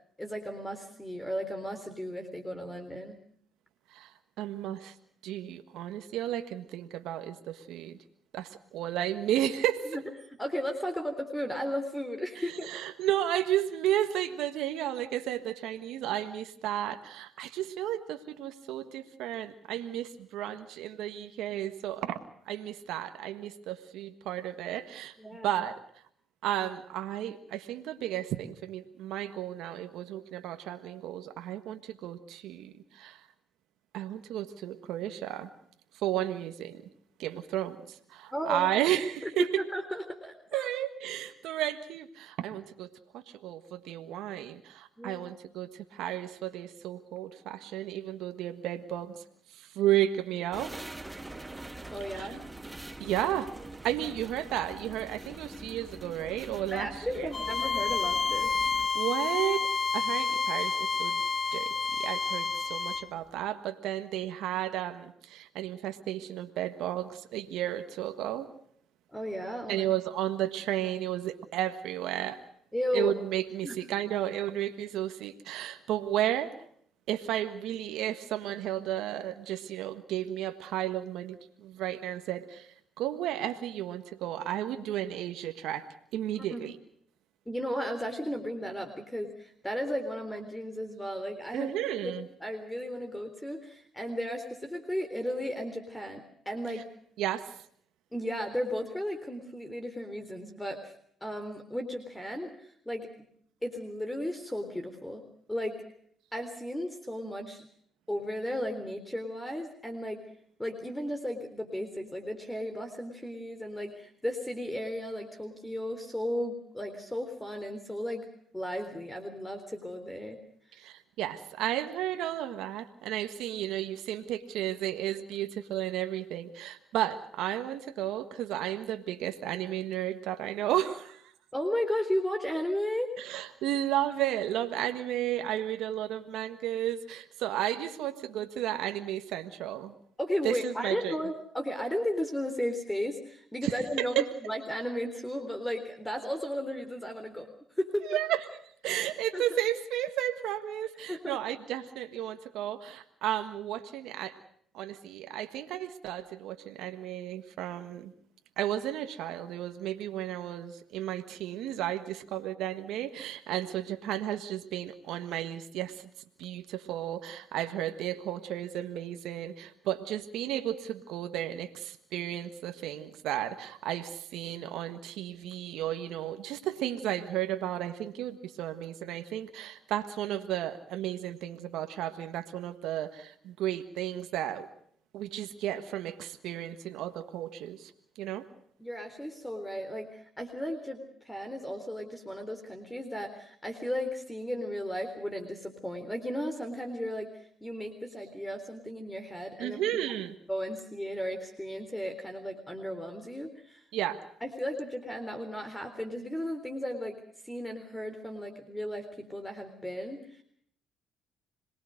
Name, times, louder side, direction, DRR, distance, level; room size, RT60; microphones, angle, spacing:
voice 1, 0.2-3.2 9.9-10.0 10.4-12.7 25.2-25.5 38.3-38.7 39.4-40.7 45.0-45.2 51.9-52.4 56.7-58.5 69.1-69.9 72.7-73.1 73.6-73.8 86.5-86.7 87.5-91.7 92.0-92.2 92.4-96.9 98.1-100.9 101.2-103.1 103.6-105.2 105.5-105.8 106.3-107.6 108.1-110.2 110.6-118.3 118.5-120.4 131.5-133.1 140.2-147.5 147.8-148.0 149.3-149.4 151.1-151.4 188.8-199.8 200.5-203.8 204.4-207.2 207.4-210.4, equal, 10° left, 7 dB, 3.7 m, -35 dB
voice 2, 3.9-4.9 5.2-8.0 8.3-10.0 12.4-22.2 22.5-25.2 25.4-25.7 26.4-33.2 33.9-35.5 35.9-36.8 37.2-39.5 40.5-49.2 49.5-50.7 52.1-52.3 53.0-53.5 53.8-57.3 58.9-61.2 61.5-61.7 62.0-68.5 69.7-72.4 72.9-76.5 77.1-82.7 83.0-85.9 86.1-86.7 91.5-92.3 97.2-97.5 120.8-131.3 133.2-139.9 140.4-141.2 143.6-144.3 148.1-148.4 148.8-154.4 154.7-158.1 158.6-166.1 166.4-184.7 185.1-187.9 188.2-188.4 199.6-200.3 203.9-204.2, right 12 dB, 75° right, 8 dB, 1.5 m, -33 dB
sound 1, 50.5-58.9, right 2 dB, 15° right, 2.0 m, -44 dB
Bowed string instrument, 57.3-63.1, left 4 dB, 30° left, 1.4 m, -29 dB
26.5 x 20.0 x 6.5 m, 0.64 s
supercardioid pair, 60°, 0 cm